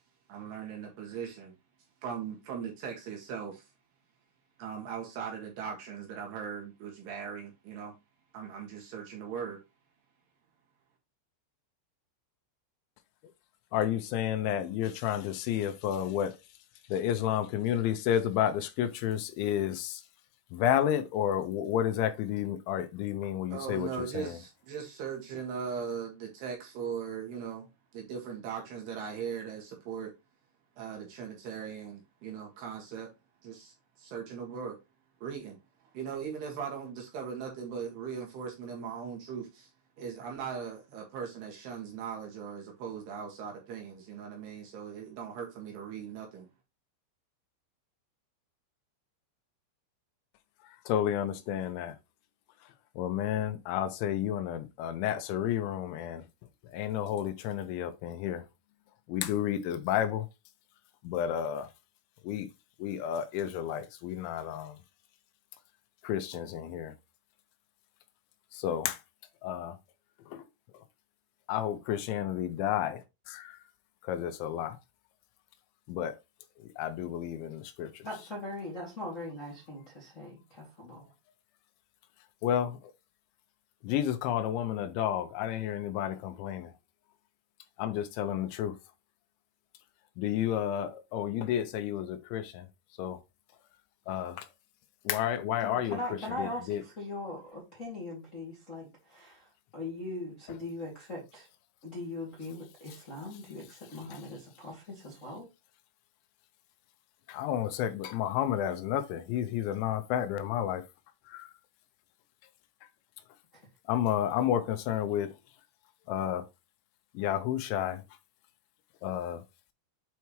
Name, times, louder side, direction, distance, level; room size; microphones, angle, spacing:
voice 1, 0.3-1.6 2.0-3.7 4.6-7.9 8.3-9.6 23.5-30.1 30.8-33.1 33.4-34.8 35.2-39.7 40.0-46.5, right 7 dB, 65° right, 3.6 m, -39 dB
voice 2, 13.7-16.4 16.9-20.0 20.5-23.9 24.1-24.4 50.9-52.0 53.0-56.2 56.7-58.4 59.1-60.3 61.0-61.7 62.2-62.5 62.8-64.8 66.0-66.9 68.5-69.0 69.4-69.8 70.3-70.4 71.5-73.6 74.0-74.8 75.9-76.2 76.8-78.0 82.4-82.8 83.8-86.7 87.8-88.8 90.2-92.6 93.0-93.2 94.1-94.5 95.1-96.0 96.4-96.8 107.3-110.8 111.3-111.5 113.9-115.4 116.1-116.4 117.1-118.0 119.0-119.4, left 10 dB, 85° left, 3.0 m, -31 dB
voice 3, 78.0-81.1 95.6-101.5 101.8-105.5, left 2 dB, 30° left, 1.3 m, -40 dB
8.3 x 4.6 x 3.0 m
omnidirectional pair, 5.4 m